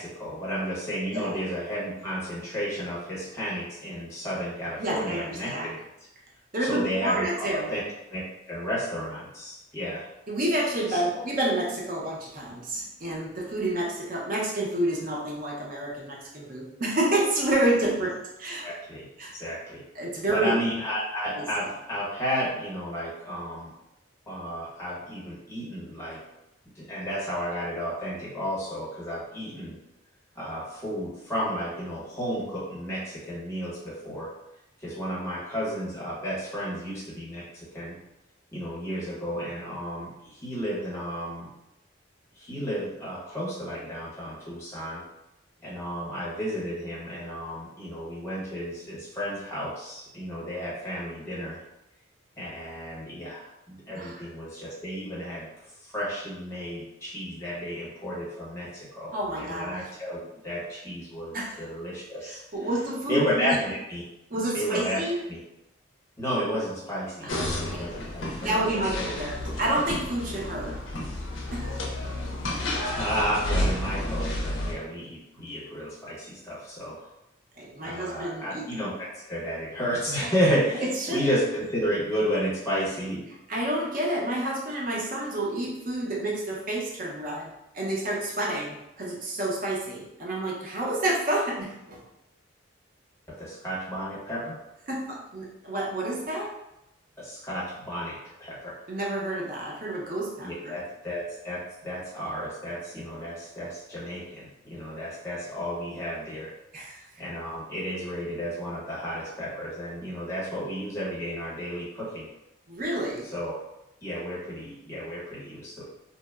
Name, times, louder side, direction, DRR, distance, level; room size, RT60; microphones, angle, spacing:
voice 1, 0.0-5.8 6.6-7.8 8.1-8.2 8.5-10.1 10.9-11.0 18.6-19.1 19.3-19.8 20.3-23.7 24.3-26.2 26.7-29.7 30.3-34.3 34.8-37.4 37.7-37.9 38.5-41.5 42.4-45.0 45.6-51.6 52.4-55.5 55.8-58.7 59.0-62.4 63.1-64.0 64.5-65.0 65.3-65.4 66.2-67.3 67.6-69.1 72.9-77.1 77.8-83.2 93.3-94.6 97.2-98.8 100.4-106.5 107.2-112.3 113.3-113.6 114.0-115.8, equal, 15° left, -8 dB, 0.8 m, -32 dB
voice 2, 4.8-5.8 6.5-7.7 10.3-18.7 19.2-19.3 20.0-20.6 21.4-21.5 53.9-54.2 59.1-59.8 61.3-61.6 62.2-63.6 64.3-65.2 67.2-67.9 68.4-70.7 71.5-71.8 77.6-78.7 80.2-80.3 81.0-81.2 83.5-92.0 94.9-96.5 98.9-100.7 106.7-107.0 112.7-113.3, right 1 dB, 45° right, -3 dB, 0.6 m, -29 dB
sound 1, 67.3-74.7, left 1 dB, 75° left, 0.4 m, -31 dB
2.8 x 2.0 x 2.2 m, 0.88 s
head